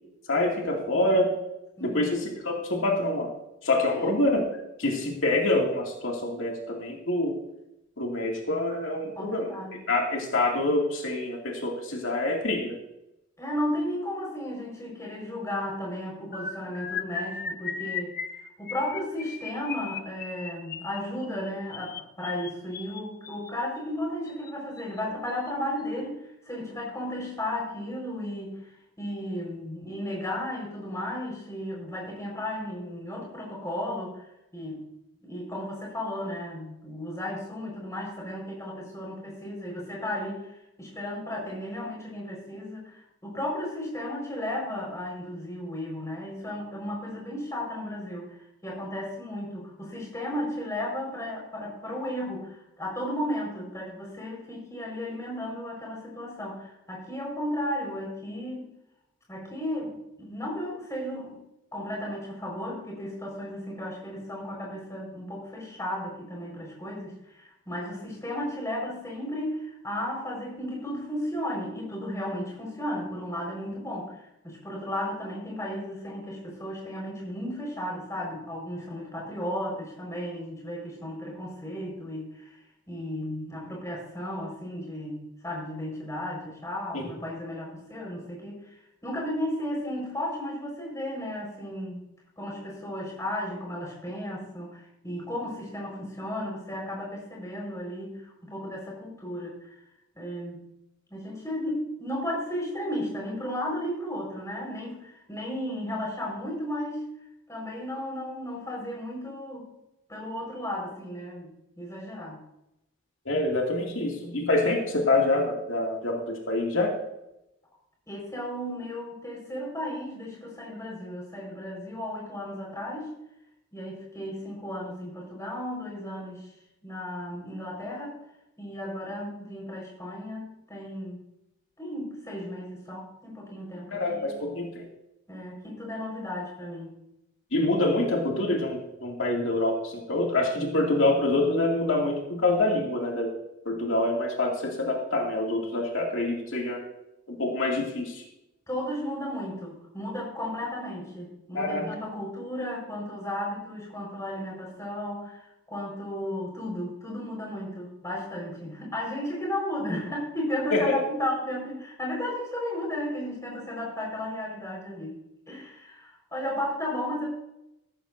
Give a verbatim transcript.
sai, fica fora, depois você se queda pro seu patrão lá. Só que é um problema, que se pega uma situação dessa também pro, pro médico é um problema. Atestado sem a pessoa precisar é crime. É, não tem nem como assim a gente querer julgar também o posicionamento do médico, porque o próprio sistema é, ajuda, né, para isso. E o, o cara fica impotente o que ele vai fazer. Ele vai atrapalhar o trabalho dele. Se ele tiver que contestar aquilo e, e, e negar e tudo mais, e vai ter que entrar em, em outro protocolo. E, e como você falou, né, usar insumo e tudo mais, sabendo o que aquela pessoa não precisa. E você está ali esperando para atender realmente quem precisa. O próprio sistema te leva a induzir o erro, né? Isso é uma coisa bem chata no Brasil, que acontece muito. O sistema te leva para o erro a todo momento, para que você fique ali alimentando aquela situação. Aqui é o contrário, aqui, aqui não que eu seja completamente a favor, porque tem situações assim que eu acho que eles são com a cabeça um pouco fechada aqui também para as coisas, mas o sistema te leva sempre a fazer com que tudo funcione, e tudo realmente funciona. Por um lado é muito bom, mas por outro lado também tem países assim que as pessoas têm a mente muito fechada, sabe? Alguns são muito patriotas também, a gente vê a questão do preconceito e, e apropriação, assim, de, sabe, de identidade, achar que o país é melhor que o seu, não sei o quê. Nunca vivenciei assim muito forte, mas você vê, né, assim, como as pessoas agem, como elas pensam e como o sistema funciona, você acaba percebendo ali um pouco dessa cultura. É, a gente não pode ser extremista, nem para um lado nem para o outro, né? Nem, nem relaxar muito, mas também não, não, não fazer muito pelo outro lado, assim, né? Exagerar. É exatamente isso. E faz tempo que você está já, já, já mudou de país, já? Esse é o meu terceiro país desde que eu saí do Brasil. Eu saí do Brasil há oito anos atrás, e aí fiquei cinco anos em Portugal, dois anos na Inglaterra, e agora vim para a Espanha, tem, tem seis meses só, tem pouquinho tempo. Caraca, faz pouquinho tempo. É, aqui tudo é novidade para mim. E muda muito a cultura de um, de um país da Europa assim, para outro? Acho que de Portugal para os outros deve mudar muito por causa da língua, né? Portugal é mais fácil de se adaptar, né? Os outros acho que acredito que seja um pouco mais difícil. Todos mudam muito, muda completamente. Muda é. tanto a cultura, quanto os hábitos, quanto a alimentação, quanto tudo. Tudo muda muito, bastante. A gente que não muda, que tenta se adaptar. Na verdade, a gente também muda, né? Que a gente tenta se adaptar àquela realidade ali. Olha, o papo tá bom, mas eu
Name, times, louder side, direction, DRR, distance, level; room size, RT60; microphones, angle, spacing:
voice 1, 0.3-1.3 1.8-3.3 3.6-4.4 4.8-7.4 8.0-9.5 9.9-12.8 86.9-87.0 113.3-116.9 133.9-134.9 137.5-143.3 143.7-146.8 147.3-148.2 151.5-151.9 160.7-161.0, left 2 dB, 80° left, 0 dB, 2.4 m, -26 dB
voice 2, 1.8-2.1 3.9-4.1 9.1-9.8 13.4-18.1 18.6-34.2 34.5-34.8 35.2-40.5 40.8-58.7 59.3-61.4 61.7-82.6 82.9-88.7 89.0-92.0 92.4-99.7 100.1-100.6 101.1-107.0 107.5-109.7 110.1-112.4 118.1-123.1 123.7-126.5 126.8-128.2 128.6-131.2 131.8-134.4 135.3-136.9 148.7-165.2 165.5-167.3, left 1 dB, 15° left, -2 dB, 4.8 m, -34 dB
sound 1, 16.3-23.5 24.3-24.5 24.8-25.0 25.3-25.5, left 6 dB, 45° left, 0.9 m, -37 dB
14.0 x 13.5 x 2.6 m, 0.86 s
head